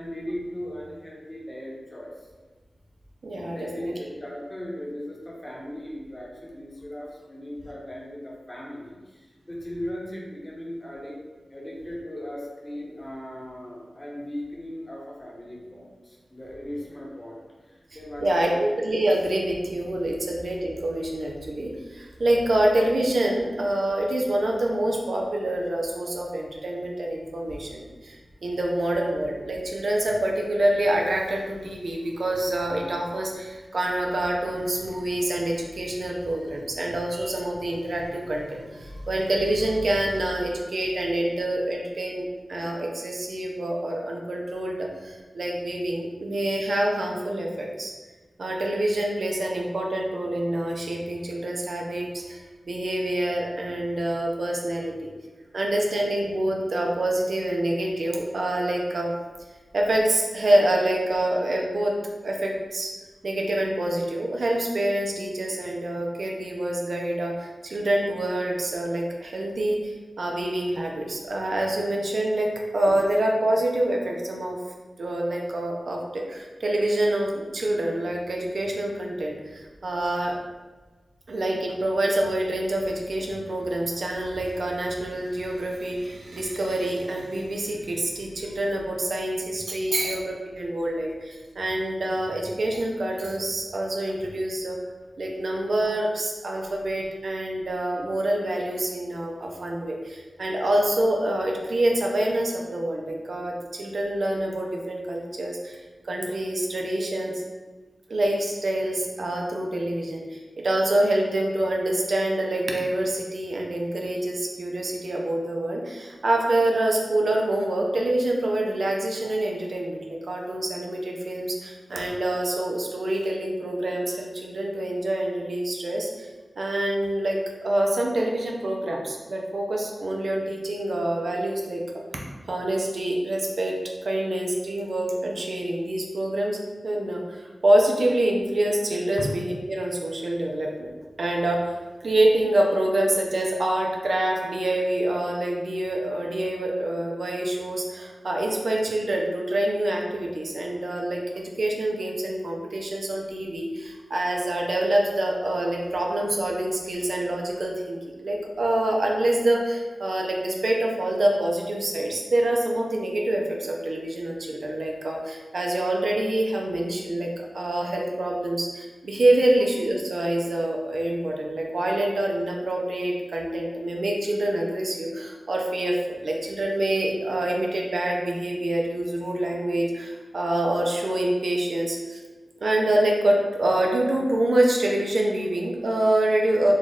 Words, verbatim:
leading to unhealthy diet choice. Yeah, I think definitely. it also reduces the family interaction instead of spending the time with the family. The children is becoming addic- addicted to a screen uh, and weakening of a family bonds. The, it's my point. Then what's Yeah, your I point? totally agree with you. It's a great information actually. Like uh, television, uh, it is one of the most popular uh, source of entertainment and information in the modern world. Like children are particularly attracted to T V because uh, it offers car- cartoons, movies, and educational programs, and also some of the interactive content. While television can uh, educate and enter, entertain, uh, excessive uh, or uncontrolled like viewing may have harmful effects. Uh, television plays an important role in uh, shaping children's habits, behavior, and uh, personality. Understanding both uh, positive and negative, uh, like uh, effects, he- uh, like uh, eh, both effects, negative and positive, helps parents, teachers, and uh, caregivers guide uh, children towards uh, like healthy uh, viewing habits. Uh, as you mentioned, like uh, there are positive effects some of uh, like uh, of te- television on children, like educational content. Uh, like it provides a wide range of educational programs. Channel like uh, National Geography, Discovery, and B B C Kids teach children about science, history, geography, and wildlife. And uh, educational cartoons also introduce uh, like numbers, alphabet, and uh, moral values in uh, a fun way. And also, uh, it creates awareness of the world. Like uh, the children learn about different cultures, countries, traditions, lifestyles uh, through television. It also helps them to understand uh, like diversity and encourages curiosity about the world. After uh, school or homework, television provide relaxation and entertainment. Like cartoons, animated films, and uh, so storytelling programs help children to enjoy and relieve stress. And like uh, some television programs that focus only on teaching uh, values like uh, honesty, respect, kindness, teamwork, and sharing. These programs can uh, positively influence children's behavior on social development. And uh, creating uh, programs such as art, craft, D I Y, uh, like D I Y, uh, D I Y uh, Y shows uh, inspire children to try new activities. And uh, like educational games and competitions on T V as uh, develops the uh, like problem solving skills and logical thinking. Like uh, unless the uh, like despite of all the positive sides, there are some of the negative effects of television on children. Like uh, as you already have mentioned, like uh, health problems, behavioral issues uh, is uh, important. Like violent or inappropriate content may make children aggressive or fearful. Like children may uh, imitate bad behavior, use rude language, uh, or show impatience. And uh, like uh, uh, due to too much television viewing, uh, redu- uh,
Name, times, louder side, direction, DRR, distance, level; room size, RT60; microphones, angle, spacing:
voice 1, 0.0-2.1 3.5-11.1 11.5-17.4 17.7-18.6 22.5-22.6 139.2-139.3, equal, 25° left, -4 dB, 0.9 m, -37 dB
voice 2, 3.2-3.9 18.2-47.9 48.4-54.9 55.5-59.1 59.7-61.9 62.2-62.9 63.2-72.5 72.7-74.6 75.0-80.3 81.3-94.8 95.2-105.8 106.0-107.4 108.1-126.3 126.6-131.8 132.5-133.7 134.0-136.6 136.8-139.4 139.7-140.9 141.2-141.8 142.0-182.2 182.6-186.7, right 1 dB, 70° right, 0 dB, 0.5 m, -26 dB
4.2 x 2.4 x 3.6 m, 1.3 s
wide cardioid pair, 100°, 0 cm